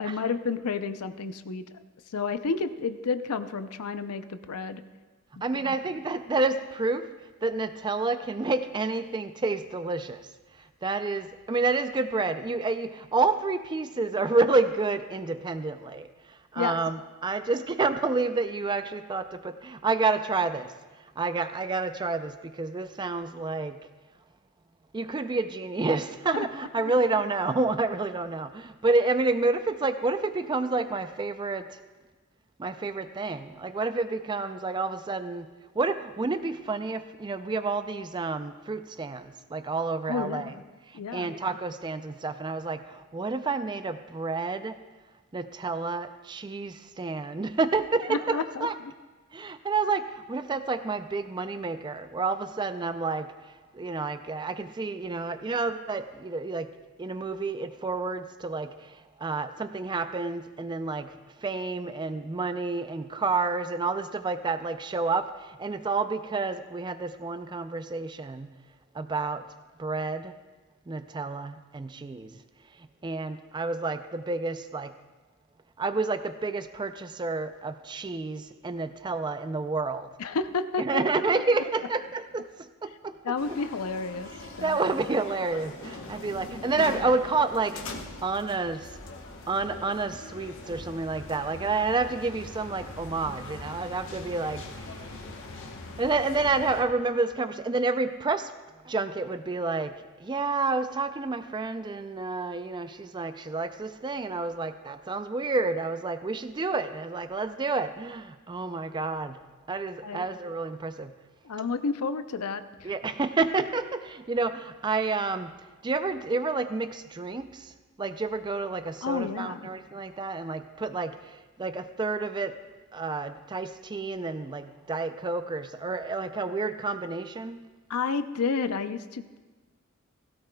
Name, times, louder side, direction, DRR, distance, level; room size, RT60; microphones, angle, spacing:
voice 1, 0.0-1.6 2.1-4.8 5.5-5.7 16.6-16.8 26.3-26.5 26.8-26.9 40.1-40.6 40.9-41.3 48.1-48.9 80.2-81.4 83.2-84.3 84.6-84.9 110.0-110.2 111.4-112.9 119.0-119.7 127.9-129.4, left 4 dB, 85° left, 11 dB, 0.6 m, -31 dB
voice 2, 5.4-7.1 7.4-10.3 10.8-20.7 21.2-23.8 24.9-31.8 32.6-35.5 35.8-40.5 40.9-44.8 45.3-48.7 49.3-53.3 53.7-56.7 57.0-61.1 61.4-68.5 68.9-69.4 69.8-70.3 70.9-72.3 73.0-74.9 75.8-80.1 80.8-83.2 83.5-83.6 84.6-87.8 88.2-88.9 89.5-94.7 96.0-98.5 98.8-109.4 109.7-111.1 112.8-115.5 115.8-117.7 118.0-122.6 122.9-127.6, right 3 dB, 20° right, 10 dB, 0.4 m, -29 dB
sound 1, 83.4-96.8, left 2 dB, 60° left, 1.1 m, -41 dB
16.5 x 16.5 x 2.3 m, 1.3 s
head